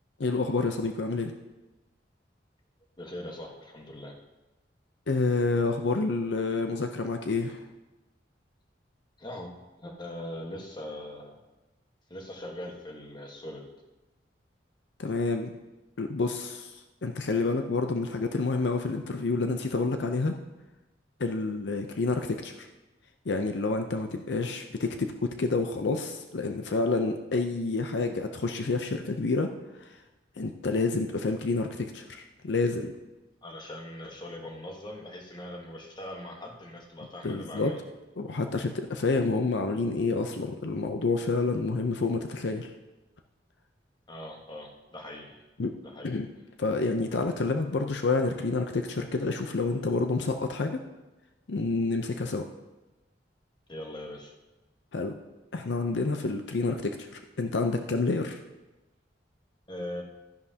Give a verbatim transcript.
ايه الاخبار يا صديقي؟ عامل ايه؟ بخير يا صاحبي، الحمد لله. إيه اخبار المذاكره معاك ايه؟ اهو. آه لسه لسه شغال في السوليد. تمام. بص، انت خلي بالك برضه من الحاجات المهمه قوي في الانترفيو اللي انا نسيت اقول لك عليها. الكلين اركتكتشر، يعني اللي هو انت ما تبقاش بتكتب كود كده وخلاص، لان فعلا اي حاجه هتخش فيها في شركه كبيره انت لازم تبقى فاهم كلين اركتكتشر، لازم. علشان الشغل يبقى منظم، بحيث ان انا لما بشتغل مع حد الناس تبقى فاهمه انا بعمل بالظبط، ايه. وحتى عشان تبقى فاهم هم عاملين ايه اصلا، الموضوع فعلا مهم فوق ما تتخيل. اه اه، ده حقيقي. ده حقيقي. فيعني تعالى اكلمك برضو شويه عن الكلين اركتكتشر كده، اشوف لو انت برضو مسقط حاجه نمسكها سوا. يلا يا باشا. حلو. احنا عندنا في الكلين اركتكتشر انت عندك كام لاير؟ آه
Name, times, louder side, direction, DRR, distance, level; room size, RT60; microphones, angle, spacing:
voice 1, 0.2-1.3 5.1-7.6 15.0-15.5 16.0-16.7 17.0-20.4 21.2-22.7 23.3-29.5 29.8-29.9 30.4-32.9 37.2-37.7 38.2-42.7 45.6-45.7 46.0-46.3 46.6-50.8 51.5-52.4 54.9-55.2 55.5-57.1 57.4-58.4, left 3 dB, 70° left, 5 dB, 0.6 m, -28 dB
voice 2, 3.0-4.1 9.2-9.6 9.8-11.4 12.1-13.6 33.4-37.8 44.1-45.4 45.8-46.1 53.7-54.3 59.7-60.0, left 1 dB, 25° left, 1 dB, 1.3 m, -41 dB
12.0 x 10.5 x 2.8 m, 1.1 s
head